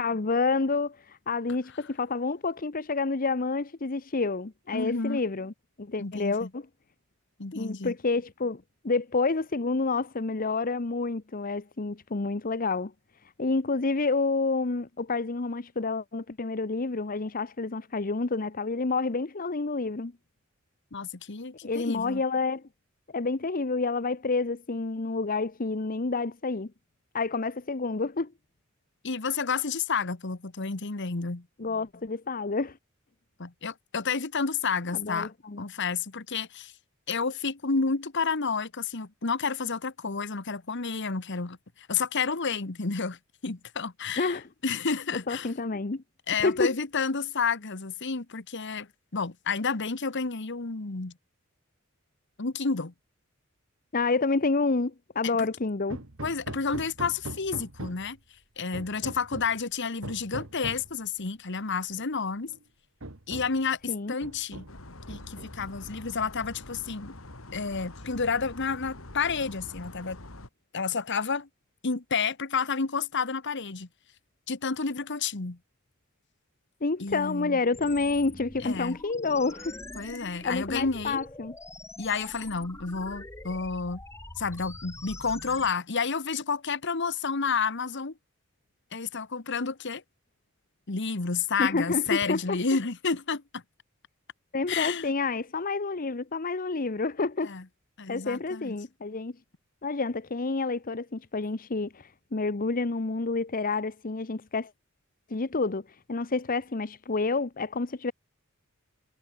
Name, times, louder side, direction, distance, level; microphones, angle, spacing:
voice 1, 0.0-5.5 5.8-6.7 7.5-12.9 13.4-20.1 21.6-22.6 23.1-26.7 27.1-28.3 31.6-32.8 34.9-35.6 44.2-44.5 45.3-46.0 46.4-46.7 53.9-56.0 63.9-64.1 76.8-79.8 80.4-81.5 91.6-92.6 94.5-97.5 98.1-99.3 99.8-104.7 105.3-105.8 106.1-108.1, left 3 dB, 45° left, 0.9 m, -29 dB
voice 2, 4.7-5.2 6.0-6.5 7.4-7.9 20.9-22.2 29.0-31.5 33.4-35.3 35.6-36.7 37.1-45.5 46.3-48.9 49.1-51.1 52.4-52.9 55.4-55.5 56.2-58.2 58.6-62.5 63.3-64.7 65.1-67.1 67.5-70.2 70.7-71.5 71.8-73.9 74.5-75.6 77.0-77.6 78.6-79.0 80.0-81.2 82.0-84.0 84.4-88.1 88.9-90.0 90.9-93.6 94.7-95.1 97.4-97.6 98.0-98.8, left 5 dB, 60° left, 1.4 m, -30 dB
Hammer, 55.9-58.2 58.7-59.6 60.0-60.9 62.0-62.1 62.5-62.6 63.0-63.7 64.2-64.8 65.1-65.8, right 2 dB, 70° right, 2.1 m, -41 dB
sound 1, 64.7-70.5, left 1 dB, 85° left, 3.1 m, -45 dB
sound 2, 77.7-85.7, left 2 dB, 15° left, 3.0 m, -44 dB
head